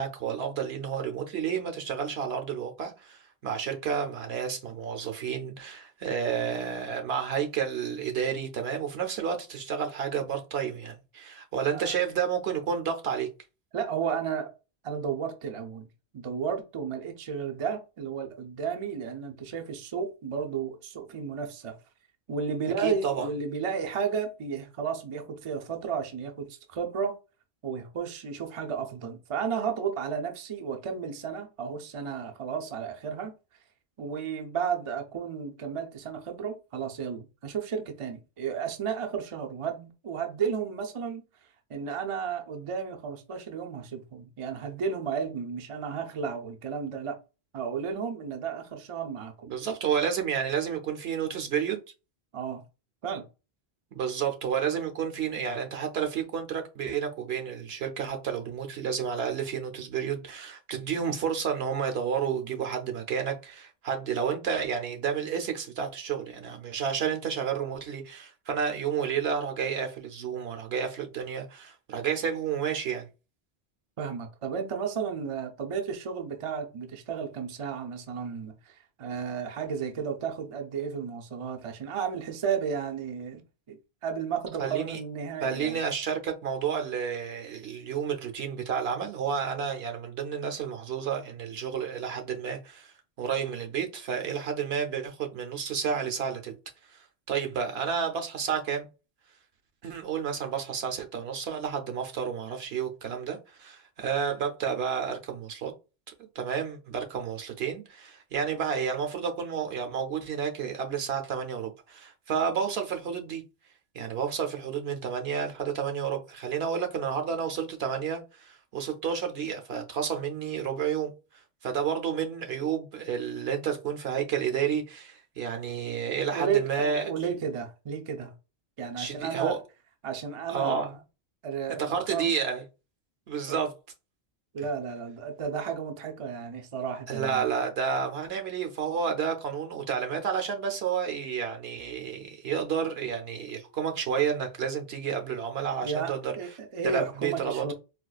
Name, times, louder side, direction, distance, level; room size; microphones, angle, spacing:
voice 1, 0.0-13.3 22.8-23.3 49.5-51.8 54.0-73.1 84.6-85.0 85.4-92.9 93.2-96.6 97.3-98.9 99.8-105.7 106.4-113.4 113.9-121.1 121.6-127.1 129.0-129.6 130.5-131.0 131.8-132.6 133.3-133.7 137.1-146.3 146.8-147.7, right 7 dB, 75° right, 0.9 m, -30 dB
voice 2, 13.7-14.5 14.8-15.9 16.1-21.8 22.3-27.2 27.6-33.3 34.0-41.2 41.7-47.2 47.5-49.5 52.3-52.6 53.0-53.2 74.0-83.4 83.7-85.8 126.3-128.3 128.8-129.6 130.0-130.8 131.4-132.3 133.5-133.6 134.5-137.5 145.8-147.7, right 6 dB, 40° right, 0.5 m, -33 dB
4.1 x 2.4 x 2.3 m
omnidirectional pair, 1.1 m